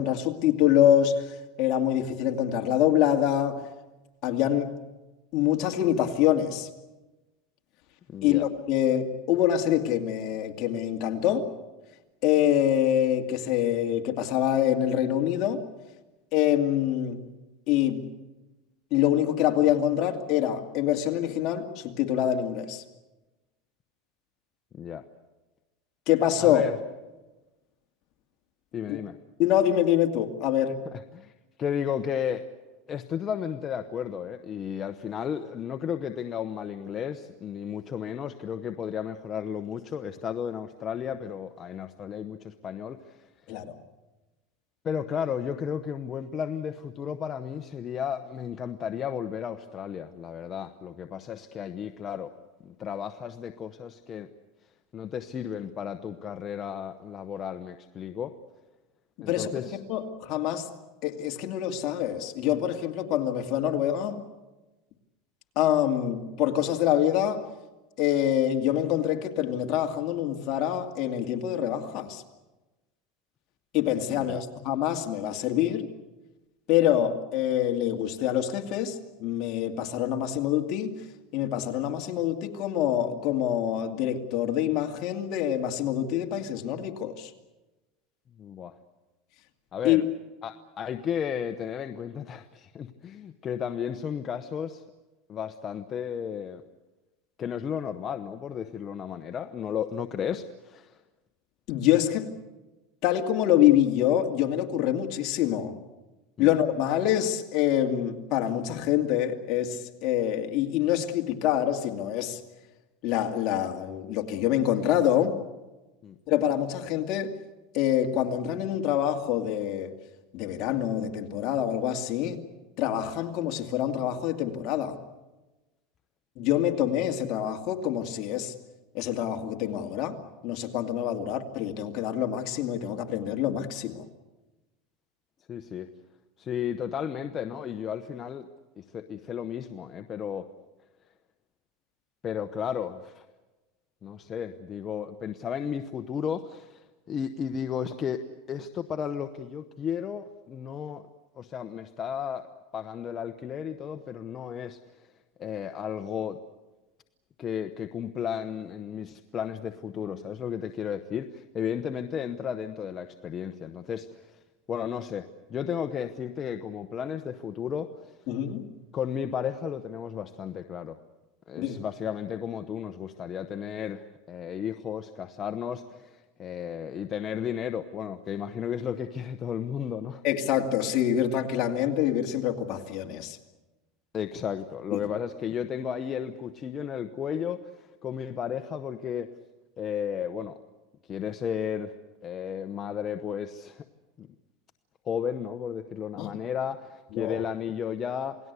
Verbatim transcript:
encontrar subtítulos, era muy difícil encontrarla doblada, habían muchas limitaciones. Y lo que, hubo una serie que me, que me encantó, eh, que, se, que pasaba en el Reino Unido, eh, y lo único que la podía encontrar era en versión original subtitulada en inglés. Ya. ¿Qué pasó? A ver. Dime, dime. No, dime, dime tú, a ver. Que digo que estoy totalmente de acuerdo, ¿eh? Y al final no creo que tenga un mal inglés, ni mucho menos, creo que podría mejorarlo mucho. He estado en Australia, pero en Australia hay mucho español. Claro. Pero claro, yo creo que un buen plan de futuro para mí sería, me encantaría volver a Australia, la verdad. Lo que pasa es que allí, claro, trabajas de cosas que no te sirven para tu carrera laboral, ¿me explico? Pero Entonces... eso, por ejemplo, jamás, es que no lo sabes. Yo, por ejemplo, cuando me fui a Noruega, um, por cosas de la vida, eh, yo me encontré que terminé trabajando en un Zara en el tiempo de rebajas. Y pensé, a mí esto jamás me va a servir, pero eh, le gusté a los jefes, me pasaron a Massimo Dutti y me pasaron a Massimo Dutti como, como director de imagen de Massimo Dutti de países nórdicos. Buah. A ver, y... a, hay que tener en cuenta también que también son casos bastante... que no es lo normal, ¿no? Por decirlo de una manera, ¿no, lo, ¿no crees? Yo es que... Tal y como lo viví yo, yo me lo curré muchísimo. Lo normal es, eh, para mucha gente, es, eh, y, y no es criticar, sino es la, la, lo que yo me he encontrado, pero para mucha gente, eh, cuando entran en un trabajo de, de verano, de temporada o algo así, trabajan como si fuera un trabajo de temporada. Yo me tomé ese trabajo como si es... Es el trabajo que tengo ahora, no sé cuánto me va a durar, pero yo tengo que dar lo máximo y tengo que aprender lo máximo. Sí, sí, sí, totalmente, ¿no? Y yo al final hice, hice lo mismo, ¿eh? Pero, pero claro, no sé, digo, pensaba en mi futuro y, y digo, es que esto para lo que yo quiero no, o sea, me está pagando el alquiler y todo, pero no es eh, algo... Que, que cumplan en mis planes de futuro, ¿sabes lo que te quiero decir? Evidentemente entra dentro de la experiencia. Entonces, bueno, no sé. Yo tengo que decirte que como planes de futuro, uh-huh. con mi pareja lo tenemos bastante claro. Es uh-huh. básicamente como tú, nos gustaría tener eh, hijos, casarnos eh, y tener dinero. Bueno, que imagino que es lo que quiere todo el mundo, ¿no? Exacto, sí, vivir tranquilamente, vivir sin preocupaciones. Exacto. Lo que pasa es que yo tengo ahí el cuchillo en el cuello con mi pareja porque, eh, bueno, quiere ser eh, madre, pues, joven, ¿no? Por decirlo de una manera, quiere el anillo ya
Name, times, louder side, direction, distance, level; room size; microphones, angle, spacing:
voice 1, 0.0-1.3 1.6-3.6 4.2-4.8 5.3-6.7 8.2-11.5 12.2-15.6 16.3-17.2 17.7-18.1 18.9-22.8 26.1-26.6 28.9-29.0 29.4-30.8 43.5-43.8 59.2-59.5 59.9-60.7 61.0-64.2 65.6-67.5 68.0-72.2 73.7-75.9 76.7-81.0 81.3-87.3 89.8-90.0 101.7-102.3 103.0-105.8 106.4-112.4 113.0-115.3 116.3-117.4 117.7-119.9 120.3-122.4 122.8-125.0 126.4-128.5 128.9-130.2 130.4-134.0 168.3-168.7 171.6-171.8 180.2-183.4 184.9-185.0 196.2-196.3 197.1-197.4, left 11 dB, 50° left, 2.3 m, -25 dB
voice 2, 8.1-8.5 24.7-25.1 26.4-26.8 28.7-29.2 30.9-31.3 31.6-32.4 32.9-43.3 44.8-52.3 52.6-54.3 54.9-58.4 59.2-59.8 74.1-74.4 88.4-88.8 89.7-90.0 90.4-94.8 95.3-96.6 97.4-101.0 106.4-106.5 116.0-116.2 135.5-135.9 136.4-138.5 138.8-140.5 142.2-143.2 144.0-148.2 148.5-151.1 151.4-154.8 155.4-156.4 157.4-164.4 164.7-168.2 168.9-171.0 171.5-180.2 184.1-189.3 189.8-190.6 191.1-191.9 192.2-193.8 194.2-194.3 195.0-198.4, left 8 dB, 30° left, 1.0 m, -33 dB
28.5 x 19.0 x 8.3 m
supercardioid pair, 145°, 0 cm